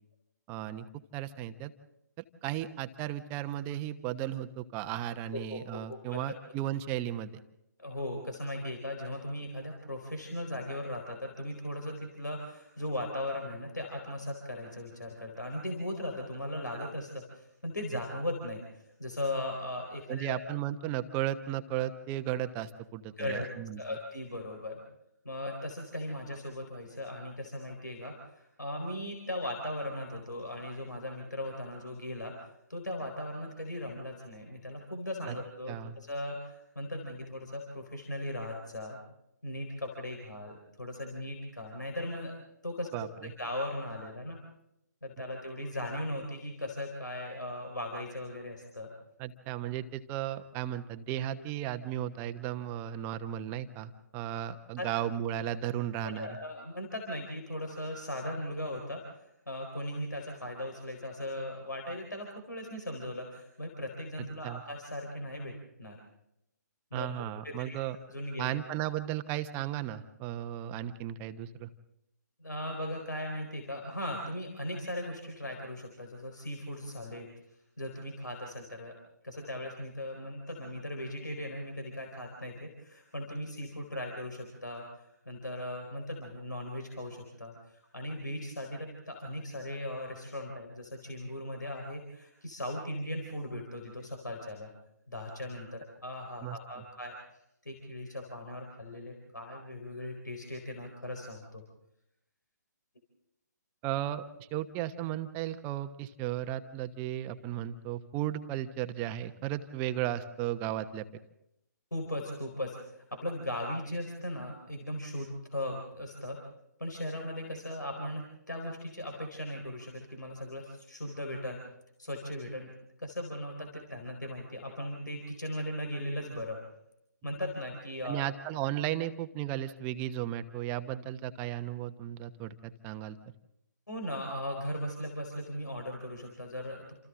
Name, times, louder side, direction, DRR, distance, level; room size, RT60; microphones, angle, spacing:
voice 1, 0.5-0.9 1.1-1.7 2.4-7.3 16.7-16.9 20.1-23.8 35.3-35.4 35.7-36.0 42.9-43.3 49.2-56.4 64.2-64.6 66.9-68.0 68.4-71.7 96.4-96.8 103.8-111.1 128.0-133.2, right 12 dB, 20° right, 9 dB, 1.0 m, -35 dB
voice 2, 5.3-5.8 6.1-6.3 7.8-20.4 23.2-23.5 23.8-24.8 25.2-39.0 39.4-42.3 42.6-44.4 45.0-48.9 54.8-54.9 56.0-65.5 65.8-66.0 66.9-67.1 67.4-67.8 68.1-68.5 72.4-77.3 77.8-79.0 79.2-94.7 95.1-97.2 97.6-101.6 111.9-116.4 116.8-121.6 122.0-122.7 123.0-126.6 127.2-128.2 133.9-136.9, left 1 dB, 85° left, 3 dB, 4.3 m, -38 dB
28.5 x 27.5 x 3.8 m, 0.82 s
figure-of-eight pair, 135°, 10 cm